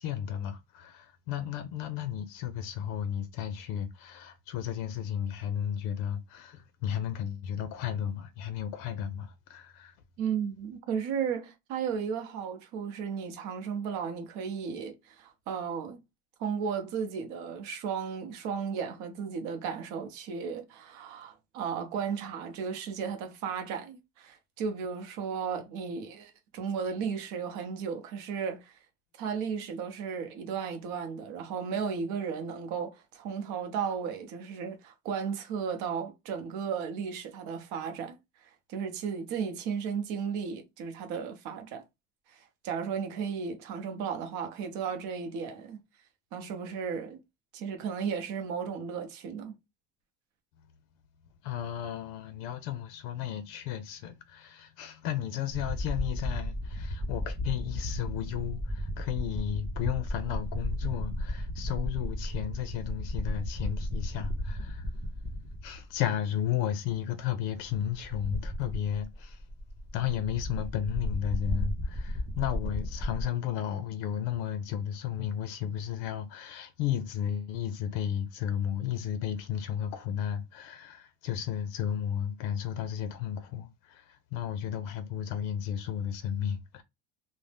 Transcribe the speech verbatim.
见的了。那那那那你这个时候你再去做这件事情，你还能觉得，你还能感觉到快乐吗？你还能有快感吗？嗯，可是它有一个好处是你长生不老，你可以，呃，通过自己的双双眼和自己的感受去，呃，观察这个世界它的发展。就比如说，你中国的历史有很久，可是它历史都是一段一段的，然后没有一个人能够从头到尾就是观测到整个历史它的发展。就是自己自己亲身经历，就是它的发展。假如说你可以长生不老的话，可以做到这一点，那是不是其实可能也是某种乐趣呢？呃，你要这么说，那也确实，但你这是要建立在我可以衣食无忧，可以不用烦恼工作、收入、钱这些东西的前提下。假如我是一个特别贫穷、特别，然后也没什么本领的人，那我长生不老有那么久的寿命，我岂不是要一直一直被折磨，一直被贫穷和苦难就是折磨，感受到这些痛苦？那我觉得我还不如早点结束我的生命。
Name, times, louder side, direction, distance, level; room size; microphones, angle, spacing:
voice 1, 0.0-9.9 51.4-64.9 65.6-69.4 69.9-86.8, left 10 dB, 85° left, 0.5 m, -34 dB
voice 2, 10.2-16.0 16.4-28.8 29.2-41.8 42.3-45.8 46.3-47.2 47.5-49.6, right 6 dB, 55° right, 0.7 m, -35 dB
sound 1, 55.5-66.1 66.4-66.5 67.6-73.2, left 1 dB, 5° right, 0.4 m, -34 dB
2.6 x 2.0 x 3.2 m
cardioid pair, 170°, 34 cm